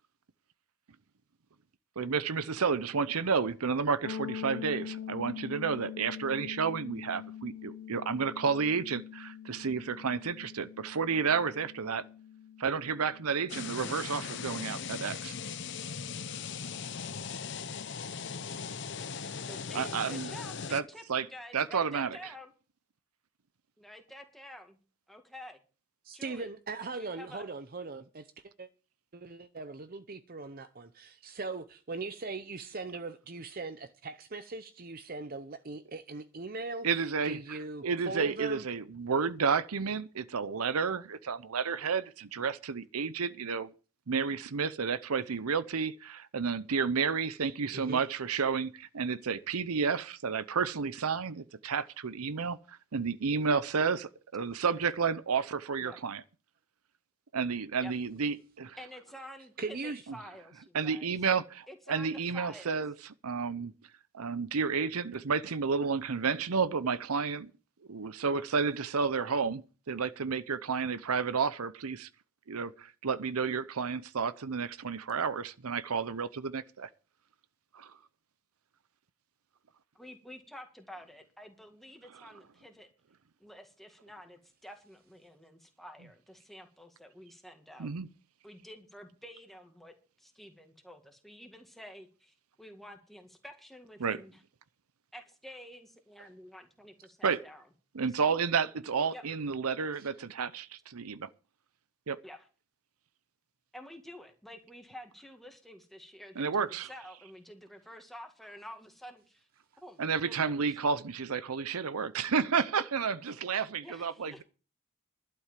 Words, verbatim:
Like Mister and Missus Seller, just want you to know, we've been on the market forty-five days. I want you to know that after any showing we have, if we, you know, I'm going to call the agent to see if their client's interested. But forty-eight hours after that, if I don't hear back from that agent, the reverse offer is going out at X. I, I'm, that's like, that's automatic. Write that down. Okay. Stephen, uh, hold on, hold on, hold on. Let's go there a little deeper on that one. So when you say you send a, do you send a text message? Do you send a an email? It is a it is a them? it is a Word document. It's a letter. It's on letterhead. It's addressed to the agent. You know, Mary Smith at X Y Z Realty, and then dear Mary, thank you so mm-hmm. much for showing. And it's a P D F that I personally signed. It's attached to an email, and the email says uh, the subject line: offer for your client. And the and yep. the the and it's on can you files, you and guys. the email it's and the, the email files. says, um, um, dear agent, this might seem a little unconventional, but my client was so excited to sell their home, they'd like to make your client a private offer. Please, you know, let me know your client's thoughts in the next twenty-four hours. Then I call the realtor the next day. We've we've talked about it. I believe it's on the Pivot list. If not, it's definitely an Inspire, the samples that we send out. Mm-hmm. We did verbatim what Stephen told us. We even say we want the inspection within right. X days and we want twenty percent right. down. And it's all in that, it's all yep. in the letter that's attached to the email. Yep. Yep. And we do it. Like we've had two listings this year that and it works. Sell, and we did the reverse offer, and all of a sudden, oh, and every time Lee calls me, she's like, holy shit, it worked. And I'm just laughing because I'm like,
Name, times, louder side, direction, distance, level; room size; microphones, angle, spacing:
voice 1, 2.0-12.0 12.6-15.3 19.7-20.3 20.7-20.8 21.1-21.3 21.5-22.2 36.8-43.7 44.1-56.2 57.3-58.8 60.7-62.9 63.2-63.7 64.1-67.5 67.9-72.1 72.5-76.9 77.7-77.9 87.8-88.1 94.0-94.2 97.2-97.4 97.9-101.3 102.1-102.2 106.4-106.9 110.0-114.4, right 5 dB, 85° right, 0.7 m, -31 dB
sound 1, 4.0-13.7, left 9 dB, 85° left, 1.0 m, -44 dB
sound 2, 13.5-20.8, left 6 dB, 55° left, 0.8 m, -39 dB
voice 2, 19.4-22.5 23.8-24.8 25.1-25.6 26.1-26.5 27.0-27.4 55.8-56.0 57.8-57.9 58.8-61.1 61.7-62.8 79.9-82.9 83.4-87.9 88.4-94.4 95.1-97.7 98.2-98.3 99.1-99.2 102.2-102.5 103.7-109.5 109.8-110.8 113.8-114.4, equal, ahead, 2.0 m, -50 dB
voice 3, 26.0-28.3 28.6-28.7 29.1-36.9 37.2-38.6 47.7-48.0 59.6-60.0 100.0-100.1, right 3 dB, 40° right, 0.7 m, -40 dB
12.0 x 7.9 x 7.4 m
head